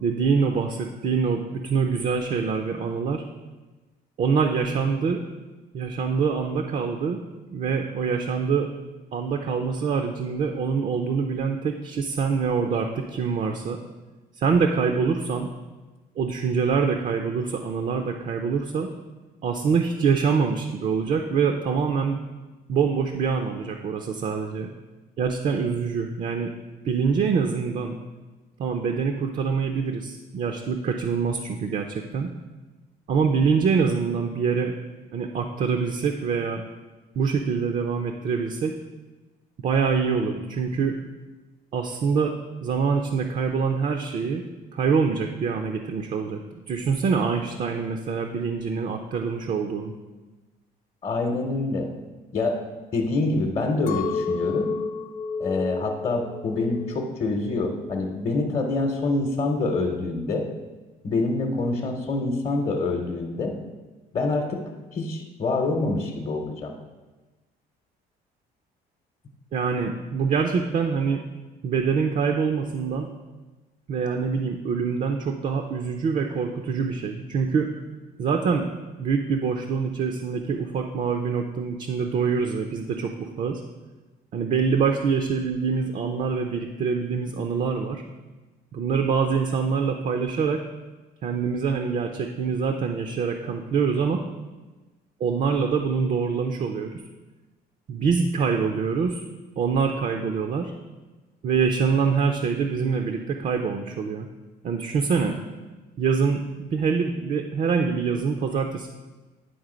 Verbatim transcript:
dediğin, o bahsettiğin o bütün o güzel şeyler ve anılar, onlar yaşandı, yaşandığı anda kaldı ve o yaşandığı anda kalması haricinde onun olduğunu bilen tek kişi sen ve orada artık kim varsa. Sen de kaybolursan, o düşünceler de kaybolursa, anılar da kaybolursa aslında hiç yaşanmamış gibi olacak ve tamamen bomboş bir an olacak orası sadece. Gerçekten üzücü. Yani bilince en azından tamam, bedeni kurtaramayabiliriz. Yaşlılık kaçınılmaz çünkü gerçekten. Ama bilince en azından bir yere hani aktarabilsek veya bu şekilde devam ettirebilsek bayağı iyi olur. Çünkü aslında zaman içinde kaybolan her şeyi kaybolmayacak bir ana getirmiş olacak. Düşünsene Einstein'ın mesela bilincinin aktarılmış olduğunu. Aynen öyle. Ya dediğin gibi ben de öyle düşünüyorum. Ee, hatta bu beni çokça üzüyor. Hani beni tanıyan son insan da öldüğünde, benimle konuşan son insan da öldüğünde ben artık hiç var olmamış gibi olacağım. Yani bu gerçekten hani bedenin kaybolmasından veya ne bileyim ölümden çok daha üzücü ve korkutucu bir şey. Çünkü zaten büyük bir boşluğun içerisindeki ufak mavi bir noktanın içinde doğuyoruz ve biz de çok ufağız. Hani belli başlı yaşayabildiğimiz anlar ve biriktirebildiğimiz anılar var. Bunları bazı insanlarla paylaşarak kendimize hani gerçekliğini zaten yaşayarak kanıtlıyoruz ama onlarla da bunun doğrulamış oluyoruz. Biz kayboluyoruz, onlar kayboluyorlar ve yaşanılan her şey de bizimle birlikte kaybolmuş oluyor. Yani düşünsene, yazın bir, bir herhangi bir yazın pazartesi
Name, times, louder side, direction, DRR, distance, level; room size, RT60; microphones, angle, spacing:
voice 1, 0.0-3.2 4.2-5.2 5.7-7.2 7.5-8.7 9.1-13.8 14.4-15.5 16.2-18.9 19.4-22.2 22.7-24.7 25.2-26.5 26.8-28.0 28.6-32.3 33.1-34.8 35.1-36.6 37.2-38.7 39.6-41.0 41.7-42.3 42.6-44.4 44.7-46.4 46.7-49.9 69.5-71.2 71.6-73.1 73.9-77.7 78.2-78.7 79.0-83.6 84.3-88.0 88.7-90.6 91.2-94.2 95.2-97.0 97.9-99.2 99.6-100.7 101.4-104.3 104.6-105.4 106.0-108.9, right 5 dB, 50° right, 4 dB, 0.5 m, -25 dB
voice 2, 51.0-51.9 52.3-52.6 52.9-54.7 55.4-60.5 61.0-63.6 64.1-64.6 64.9-66.7, left 3 dB, 35° left, 1 dB, 0.9 m, -26 dB
Chink clink, 53.9-58.2 58.6-59.2, left 4 dB, 60° left, 0.6 m, -31 dB
9.4 x 3.7 x 5.0 m, 1.2 s
cardioid pair, 110°, 17 cm